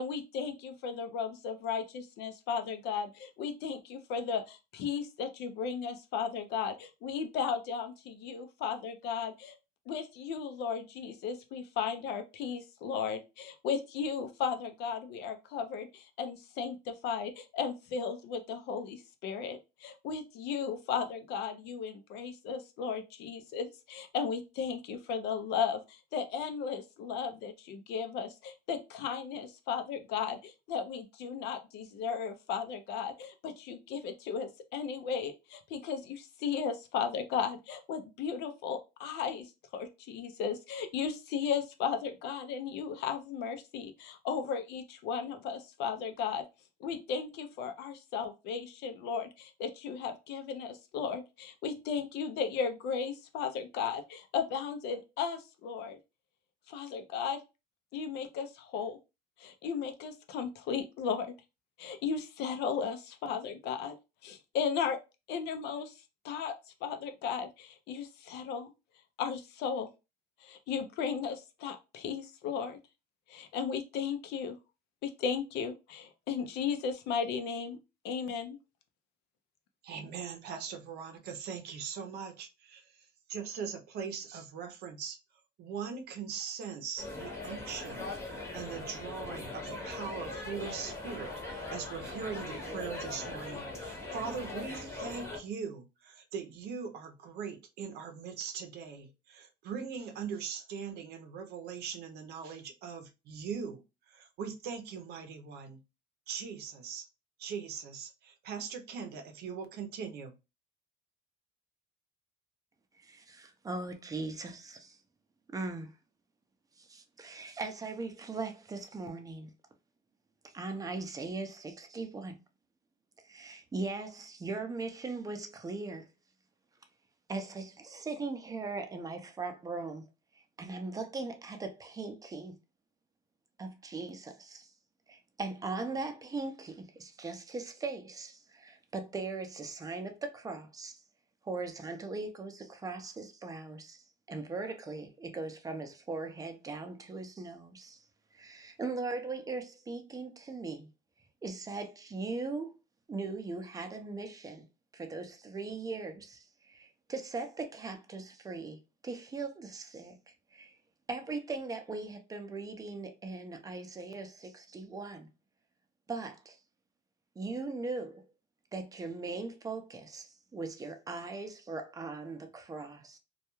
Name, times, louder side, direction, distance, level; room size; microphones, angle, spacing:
voice 1, 0.0-9.5 9.9-46.4 46.8-56.0 56.7-57.4 57.9-59.0 59.4-61.3 61.8-63.9 64.2-65.0 65.3-65.9 66.2-66.5 66.8-68.7 69.2-69.9 70.4-72.8 73.3-74.6 75.0-77.8 78.0-78.6, left 6 dB, 85° left, 0.5 m, -35 dB
voice 2, 79.8-82.9 83.3-85.2 85.6-103.8 104.1-105.8 106.3-107.0 107.4-110.4, right 6 dB, 75° right, 0.6 m, -41 dB
sound 1, 87.0-95.4, left 2 dB, 15° left, 0.9 m, -40 dB
voice 3, 113.0-115.0 115.5-115.9 116.8-119.5 120.4-122.4 123.2-126.1 127.3-130.0 130.3-132.6 133.6-134.7 135.1-141.0 141.4-148.0 148.3-150.9 151.4-152.7 153.1-154.6 154.9-158.8 159.0-160.2 160.5-160.8 161.1-165.3 166.1-166.6 167.4-168.3 168.7-173.2, right 3 dB, 20° right, 0.5 m, -39 dB
2.3 x 2.2 x 2.9 m
cardioid pair, 110°, 17 cm